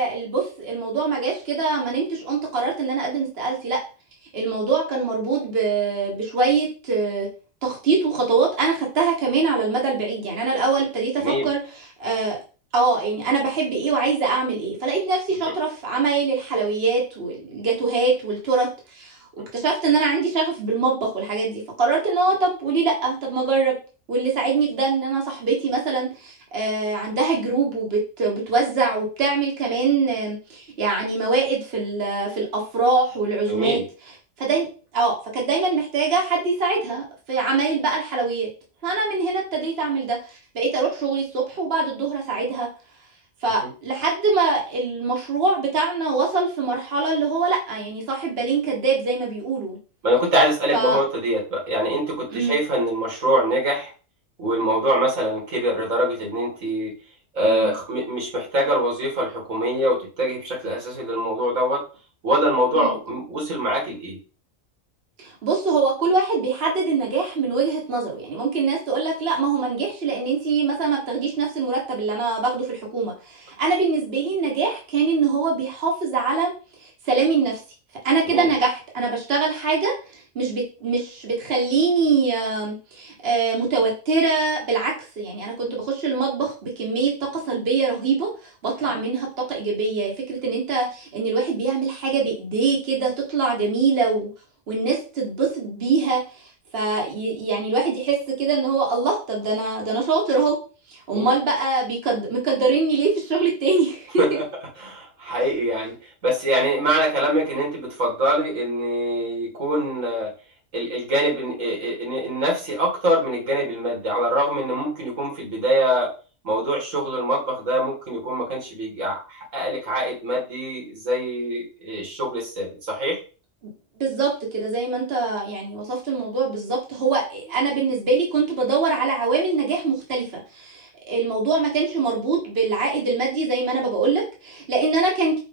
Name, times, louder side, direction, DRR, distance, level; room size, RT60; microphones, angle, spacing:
voice 1, 0.0-3.8 4.3-7.3 7.6-12.4 12.7-19.2 19.5-23.7 24.1-33.8 34.4-34.7 34.9-38.5 38.8-42.7 43.4-49.8 50.7-51.0 52.3-52.6 57.4-57.7 62.7-62.9 65.2-76.5 76.8-77.6 78.0-94.3 94.7-96.4 96.7-100.5 100.9-104.4 124.0-135.4, right 4 dB, 50° right, -1 dB, 1.3 m, -23 dB
voice 2, 11.2-11.5 15.5-15.6 33.5-33.8 43.6-43.7 50.0-53.9 54.4-56.9 57.3-61.8 62.2-64.2 78.3-78.5 88.8-89.0 101.1-101.3 104.2-104.4 104.8-106.0 106.2-110.3 110.7-116.1 116.4-123.2, right 1 dB, 80° right, -1 dB, 1.9 m, -24 dB
5.1 x 2.5 x 3.4 m, 0.35 s
omnidirectional pair, 1.3 m